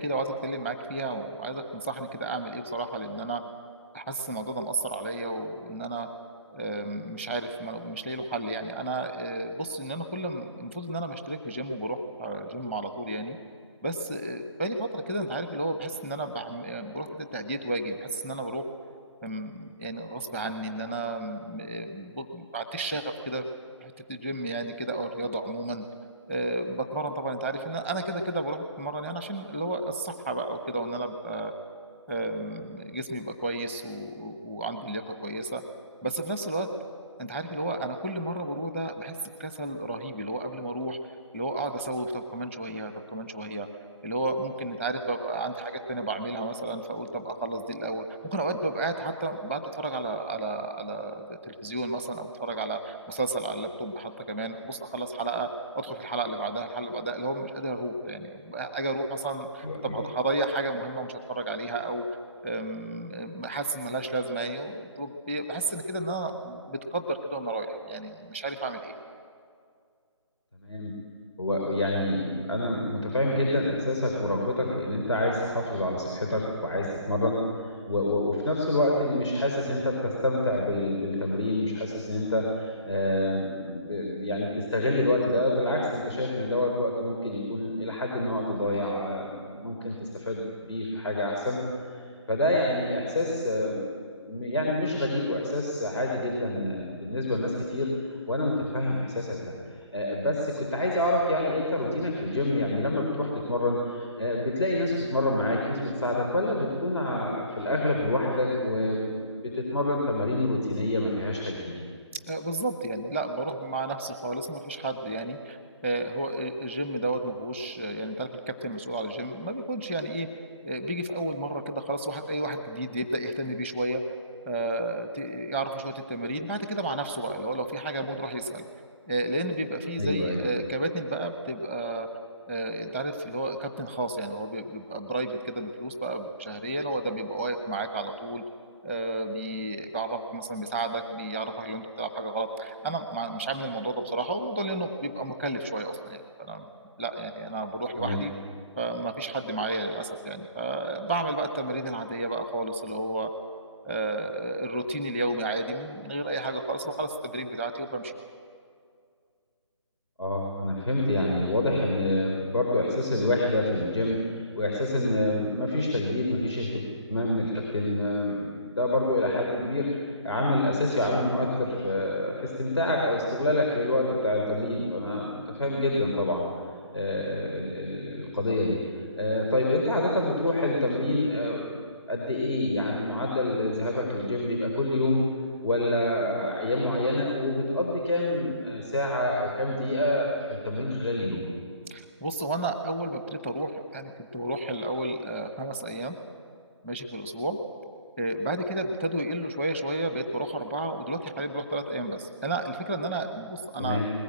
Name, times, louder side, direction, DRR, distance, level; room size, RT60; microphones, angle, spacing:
voice 1, 0.0-3.4 3.9-6.1 6.5-13.4 13.8-18.6 19.2-23.4 23.8-25.8 26.3-31.5 32.1-35.6 36.0-36.7 37.2-41.0 41.3-43.7 44.0-55.5 55.7-62.0 62.4-68.9 112.3-115.6 115.8-120.3 120.6-124.0 124.5-128.6 129.1-132.1 132.5-138.4 138.8-146.7 147.0-148.3 148.8-153.3 153.8-158.1 191.9-196.2 196.8-197.6 198.2-204.0, right 2 dB, 5° left, 8 dB, 0.9 m, -32 dB
voice 2, 70.6-70.9 71.4-77.4 77.6-91.6 91.9-93.9 94.3-97.9 98.3-99.4 99.9-111.8 130.0-130.5 148.0-148.2 160.2-176.4 176.9-178.8 179.2-181.8 182.1-185.2 185.6-191.4 203.8-204.1, left 1 dB, 65° left, 0 dB, 4.5 m, -27 dB
20.5 x 20.0 x 8.8 m, 2.1 s
figure-of-eight pair, 155°, 16 cm